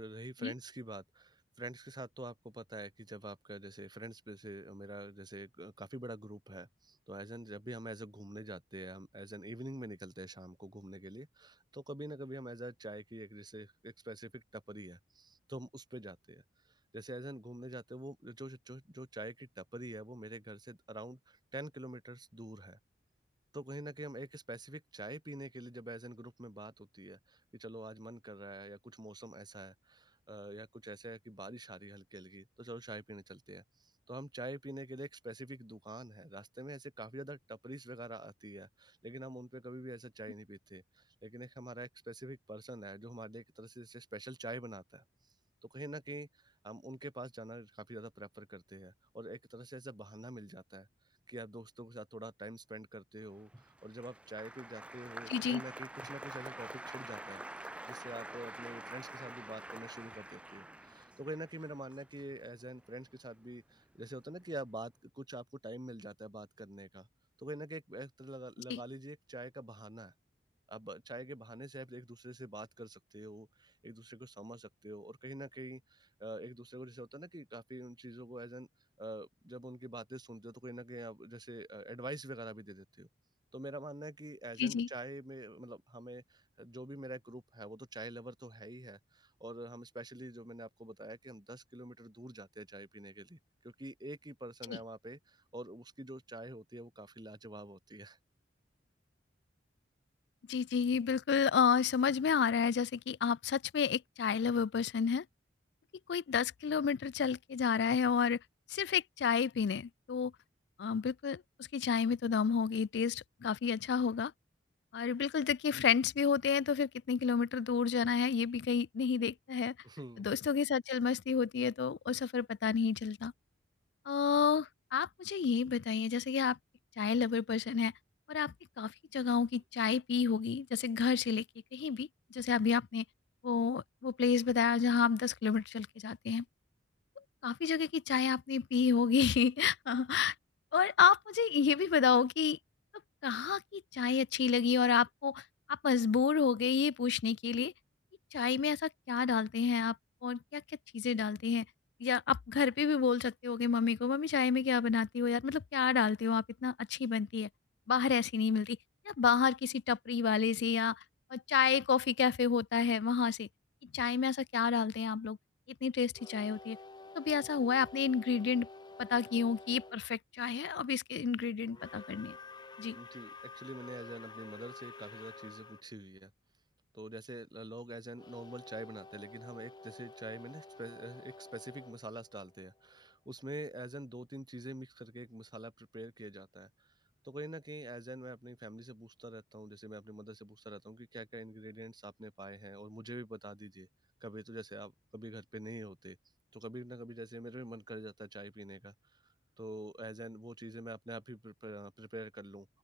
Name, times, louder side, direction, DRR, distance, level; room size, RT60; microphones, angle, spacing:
voice 1, 0.0-16.4 16.9-22.8 23.5-33.6 34.1-45.0 45.6-50.9 51.3-57.4 57.9-67.1 67.4-70.1 70.7-78.7 79.0-83.1 83.5-98.2 119.8-120.2 171.6-171.8 172.9-176.3 176.9-186.9 187.2-193.9 194.2-196.2 196.5-199.2 199.6-202.7, right 1 dB, 25° right, 3.0 m, -46 dB
Applause, 53.4-63.8 64.0-64.7, right 1 dB, 5° right, 0.5 m, -48 dB
voice 2, 55.3-55.6 68.7-68.8 84.6-84.9 94.7-94.8 100.5-105.2 106.1-108.4 108.7-110.3 110.8-114.3 114.9-119.7 120.2-123.3 124.1-126.6 127.0-127.9 128.3-131.4 131.7-133.0 133.4-136.4 137.4-140.3 140.7-142.6 143.2-145.4 145.7-147.7 148.3-150.0 150.2-150.6 150.9-151.7 152.0-157.5 157.9-158.8 159.1-161.0 161.3-163.5 163.9-165.4 165.8-166.8 167.2-168.7 169.0-172.4 172.8-173.0, left 6 dB, 65° left, 0.3 m, -30 dB
sound 1, 166.1-170.0 171.7-175.8 178.1-183.0, left 3 dB, 25° left, 0.8 m, -51 dB
open air
head